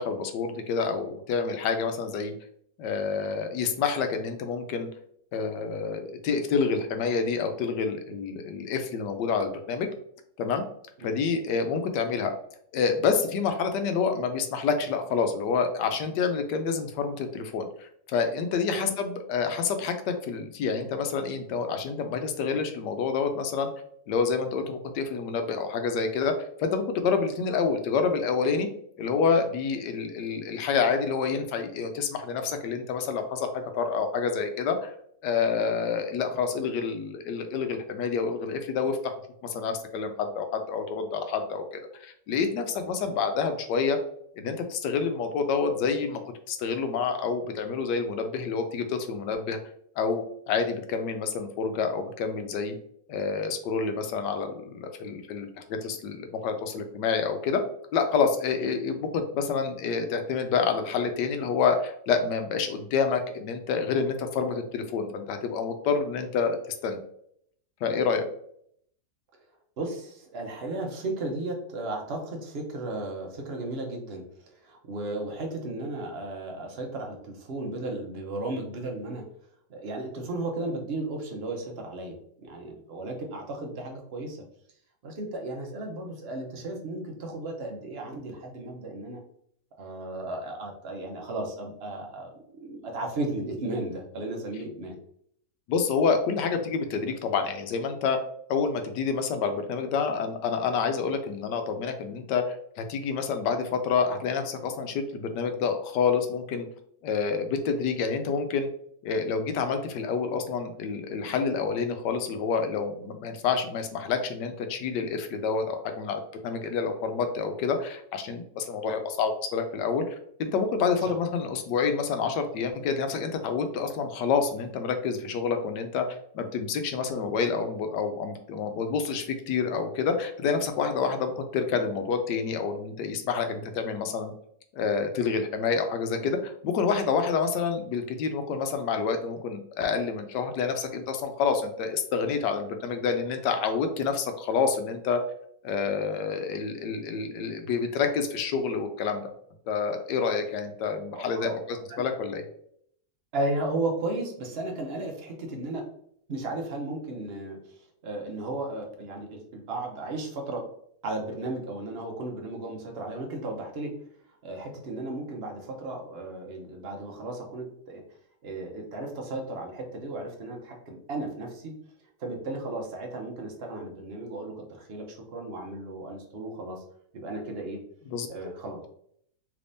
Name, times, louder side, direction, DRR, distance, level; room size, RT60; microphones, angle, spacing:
voice 1, 0.0-2.3 2.8-4.9 5.3-9.9 10.4-10.6 11.0-12.3 12.7-23.7 24.1-26.3 26.6-28.7 29.0-33.5 33.7-34.9 35.2-39.1 39.4-41.6 42.0-44.0 44.3-46.2 46.5-49.6 50.0-52.8 53.1-57.6 57.9-66.6 66.8-67.0 67.8-68.2 95.7-98.2 98.5-106.7 107.0-108.7 109.0-134.3 134.7-136.4 136.6-145.2 145.6-149.2 149.7-151.5 152.0-152.4 178.1-178.3, left 5 dB, 80° left, 6 dB, 1.2 m, -28 dB
voice 2, 69.8-74.2 74.5-79.3 79.7-84.4 85.0-89.2 89.8-95.0 118.8-118.9 136.2-136.3 151.1-151.5 151.9-152.0 153.3-155.8 156.3-160.6 161.0-163.9 164.4-168.0 168.4-171.7 172.2-176.8 177.1-177.8 178.3-178.9, right 2 dB, 55° right, 2 dB, 0.7 m, -35 dB
3.4 x 3.3 x 2.6 m, 0.66 s
omnidirectional pair, 1.9 m